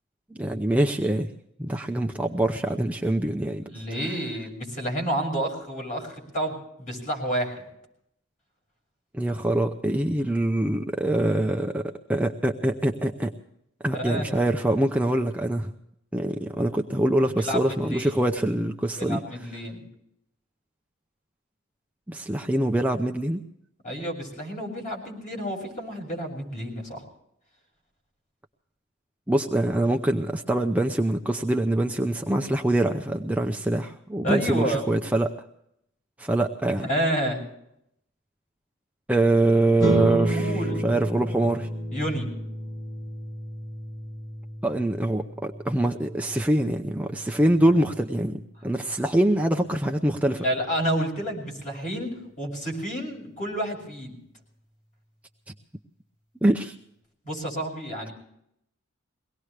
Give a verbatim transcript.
يعني ماشي يعني، ده حاجة متعبرش عن الشامبيون يعني بس. ليه بسلاحين وعنده اخ والاخ بتاعه بسلاح واحد؟ يا خرا ايه ال... آه، آه، آه، آه، آه، آه، آه، يعني مش اه. عارف ممكن اقول لك انا. يعني انا كنت هقول اولف، بس بيلعب اولف ما عندوش ميدلين. اخوات في القصة دي. بيلعب ميدلين. بسلاحين وبيلعب ميدلين. ايوه بسلاحين وبيلعب ميدلين، هو في كام واحد بيلعب ميدلين يا صاحبي؟ بص يعني انا ممكن استبعد بنسيون من القصة دي، لان بنسيون معاه سلاح ودرع، فالدرع مش سلاح، وبنسيون ملوش ايوه. اخوات فلا. فلا يعني. ها. أه... قول. مش عارف، غلوب حماري. يوني. اه ان هو هما السيفين، يعني هو السيفين دول مختلف يعني. انا في السلاحين قاعد افكر في حاجات مختلفة. لا لا، انا قلت لك بسلاحين وبسيفين كل واحد في ايد. ماشي. بص يا صاحبي يعني،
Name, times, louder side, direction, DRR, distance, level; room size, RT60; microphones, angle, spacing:
voice 1, 0.4-1.3 1.6-3.6 9.1-13.3 13.8-15.7 16.1-19.2 22.1-23.4 29.3-35.3 36.2-36.9 39.1-40.6 40.8-41.7 44.6-50.4 56.4-56.7, right 1 dB, 5° right, 3 dB, 0.7 m, -24 dB
voice 2, 3.6-7.6 13.9-14.4 17.3-18.3 18.9-19.8 23.8-27.0 34.2-34.9 36.8-37.4 40.3-40.9 41.9-42.3 50.4-54.2 57.2-58.1, right 1 dB, 40° left, 1 dB, 6.1 m, -30 dB
sound 1, 39.8-50.6, right 1 dB, 60° left, 2.8 m, -33 dB
23.0 x 18.5 x 3.3 m, 0.75 s
head